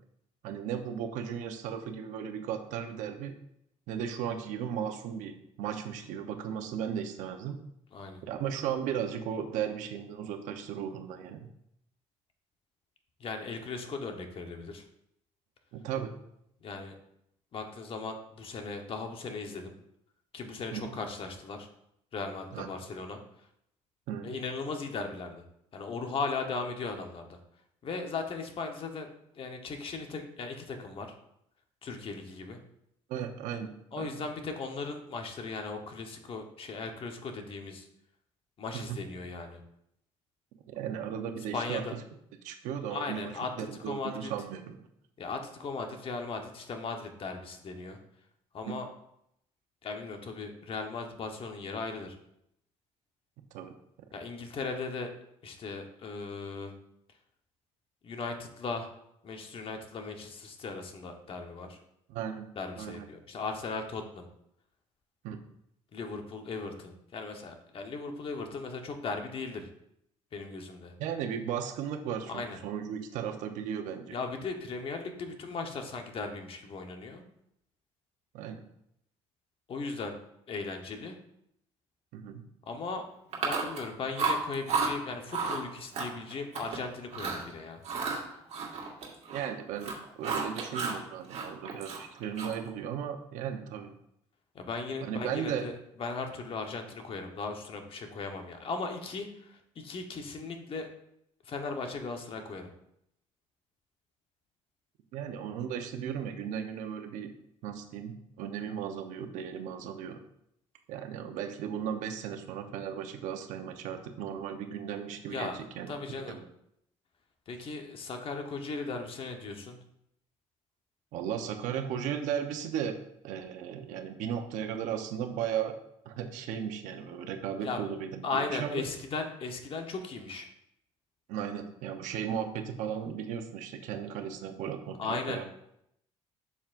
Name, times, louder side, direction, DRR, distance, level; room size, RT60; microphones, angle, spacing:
voice 1, 0.4-3.4 3.9-7.6 8.2-11.5 15.7-16.1 20.7-20.9 22.5-22.7 24.1-24.4 33.1-33.7 34.0-34.2 38.7-39.0 40.7-41.8 42.4-43.3 43.6-44.8 48.6-48.7 53.5-53.7 62.1-62.5 62.8-63.1 65.2-65.4 71.0-74.2 78.3-78.6 82.1-82.4 89.3-93.9 95.0-95.6 105.1-107.3 107.6-110.2 110.9-115.9 116.3-116.4 121.1-125.8 126.0-128.8 131.3-135.4, right 8 dB, 85° right, 6 dB, 0.9 m, -36 dB
voice 2, 7.9-8.2 13.2-14.8 16.6-16.9 17.5-19.7 20.3-21.7 22.1-23.2 24.2-25.4 25.7-27.4 27.8-31.1 31.8-32.6 33.9-37.9 38.6-39.6 41.5-42.0 42.9-44.3 45.2-48.0 48.5-48.9 49.8-52.1 54.1-55.1 55.4-56.7 58.0-58.9 59.2-61.8 62.6-64.3 65.9-69.7 70.3-70.9 72.3-72.6 74.1-77.2 79.7-80.2 80.5-81.2 82.7-83.0 83.4-87.8 94.5-100.9 101.4-102.7 115.3-115.6 115.9-116.4 117.5-119.8 127.6-127.9 128.2-130.5 135.0-135.4, left 4 dB, 45° left, 4 dB, 1.1 m, -37 dB
Chewing mastication, 83.3-83.9 84.2-84.9 85.3-85.6 85.9-86.8 87.1-87.4 87.8-89.5 89.7-91.0 91.3-92.7, right 4 dB, 60° right, 1.8 m, -32 dB
7.2 x 7.1 x 2.6 m, 0.77 s
cardioid pair, 95°, 13 cm